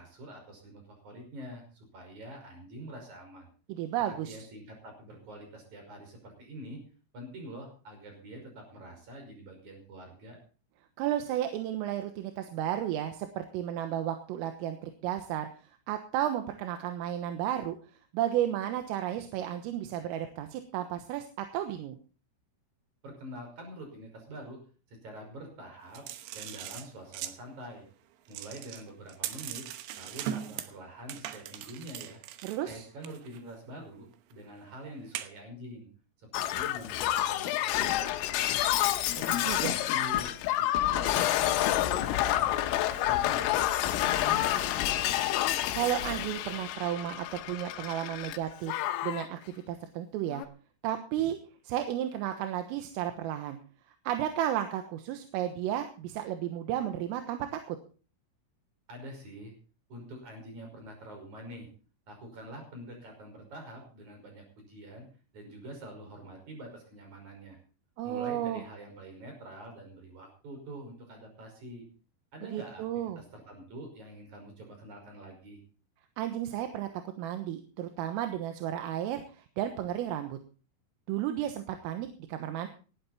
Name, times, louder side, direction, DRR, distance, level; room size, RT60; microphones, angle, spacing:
voice 1, 0.0-3.5 4.0-6.8 7.1-10.4 23.0-24.6 24.9-26.0 26.3-27.9 28.3-29.6 30.0-32.2 32.7-35.9 36.2-38.8 39.3-42.5 42.8-45.0 58.9-59.5 59.9-61.7 62.1-65.1 65.3-67.6 68.0-71.9 72.3-75.6, right 1 dB, 35° right, 4 dB, 6.6 m, -46 dB
voice 2, 3.7-4.4 11.0-15.5 15.9-17.8 18.1-22.0 32.4-32.9 39.1-39.7 45.7-48.7 49.0-49.4 49.7-50.4 50.8-51.4 51.7-53.6 54.1-57.8 68.0-68.6 72.5-73.2 76.2-80.4 81.1-82.7, right 11 dB, 90° right, 7 dB, 3.9 m, -33 dB
sound 1, 25.9-27.4 28.3-30.8 31.1-32.6 33.0-33.4 34.1-34.3 35.1-35.3, right 11 dB, 70° right, 3.0 m, -39 dB
Shatter, 36.3-48.4 48.7-49.3 50.3-50.5, left 13 dB, 90° left, 3.6 m, -29 dB
18.5 x 12.5 x 4.3 m, 0.37 s
omnidirectional pair, 5.8 m